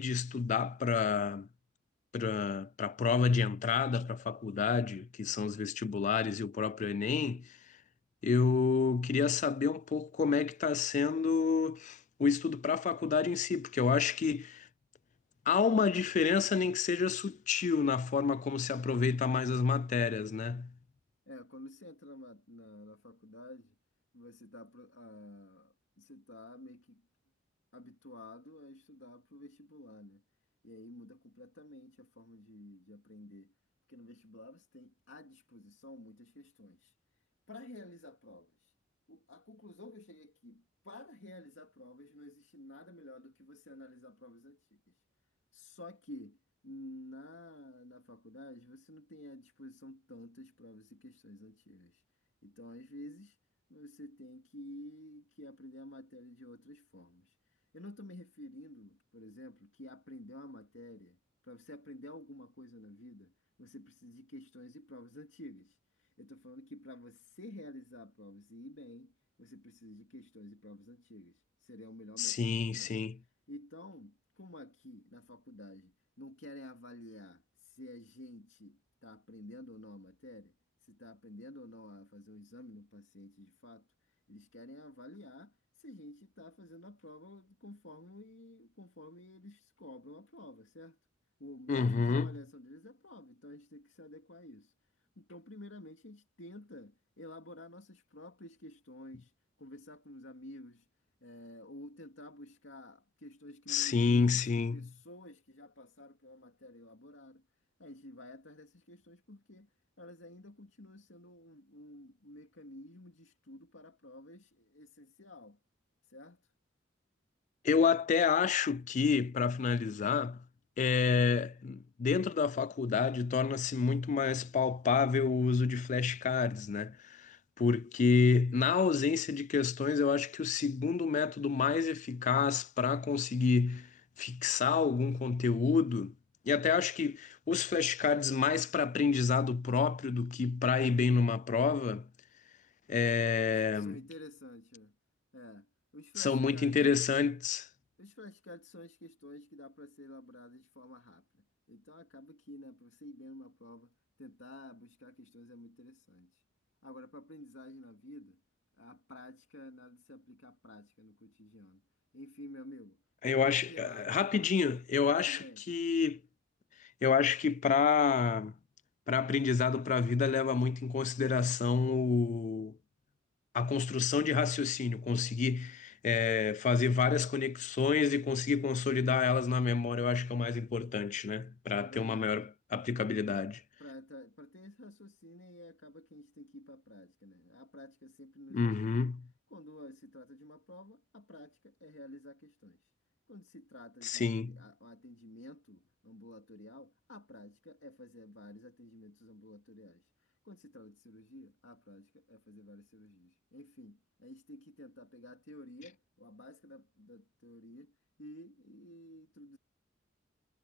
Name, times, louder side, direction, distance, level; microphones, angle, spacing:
voice 1, 0.0-1.5 2.1-7.4 8.2-14.7 15.5-20.7 72.2-73.2 91.7-92.3 103.7-104.8 117.6-120.4 120.8-133.9 134.2-136.1 136.5-142.0 142.9-144.0 146.2-147.7 163.2-166.2 167.0-168.5 169.1-172.7 173.5-182.5 182.7-183.6 188.5-189.2 194.0-194.5, left 5 dB, 40° left, 0.3 m, -29 dB
voice 2, 21.3-23.7 24.1-27.0 27.7-30.2 30.6-33.5 33.9-36.9 37.5-38.7 39.1-45.0 45.5-46.4 46.6-52.0 52.4-53.4 53.7-61.2 61.4-63.3 63.6-73.0 73.5-80.5 80.8-91.0 91.4-94.7 95.2-99.3 99.6-100.9 101.2-107.4 107.8-109.7 110.0-115.6 116.0-116.5 143.5-144.9 145.3-146.9 148.0-156.4 156.8-158.4 158.8-161.8 162.1-164.1 165.2-165.6 181.8-182.5 183.8-189.1 189.5-192.9 193.3-209.6, left 1 dB, 90° left, 2.5 m, -51 dB
head